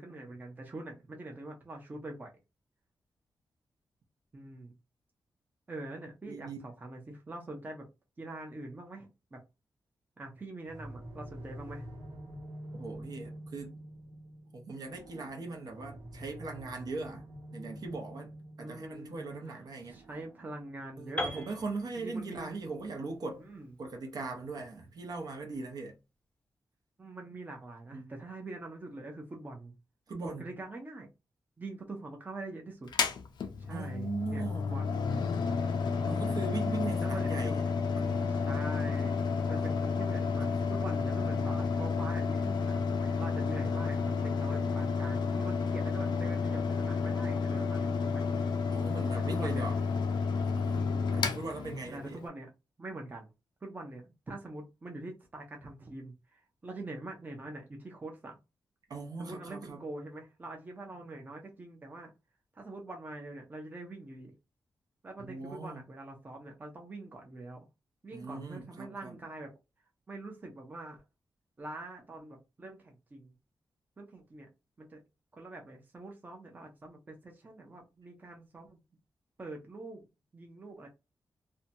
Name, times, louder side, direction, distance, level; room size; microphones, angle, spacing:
voice 1, 0.0-2.3 4.3-4.7 5.7-7.9 8.2-9.4 10.2-11.8 18.6-19.6 19.9-21.3 22.0-22.5 23.4-23.7 27.0-29.7 30.2-31.1 31.6-32.9 33.6-35.0 36.0-36.4 37.0-37.6 38.3-39.2 39.5-48.2 49.3-49.7 50.7-51.3 51.9-52.5 52.8-53.3 53.6-58.4 59.2-62.1 62.5-64.3 65.0-67.7 68.0-69.5 70.1-71.0 71.6-73.3 74.0-74.5 74.8-75.0 75.3-78.8 79.4-80.0 80.3-80.9, right 2 dB, 25° right, 0.6 m, -44 dB
voice 2, 6.3-6.6 12.7-13.8 14.5-17.3 17.5-20.0 21.0-23.4 23.8-26.0 27.9-28.1 30.1-30.5 33.7-34.7 36.1-37.6 38.0-38.3 39.5-39.8 40.4-40.5 48.7-49.8 50.4-52.2 58.9-59.8 65.2-65.8 68.1-69.2, right 3 dB, 60° right, 0.7 m, -40 dB
sound 1, 10.6-23.4, equal, 80° right, 1.1 m, -48 dB
Piano, 21.2-25.1, left 1 dB, 15° left, 0.6 m, -41 dB
Mechanical fan, 32.9-52.3, left 5 dB, 80° left, 0.4 m, -31 dB
2.6 x 2.2 x 2.6 m
wide cardioid pair, 130°, 7 cm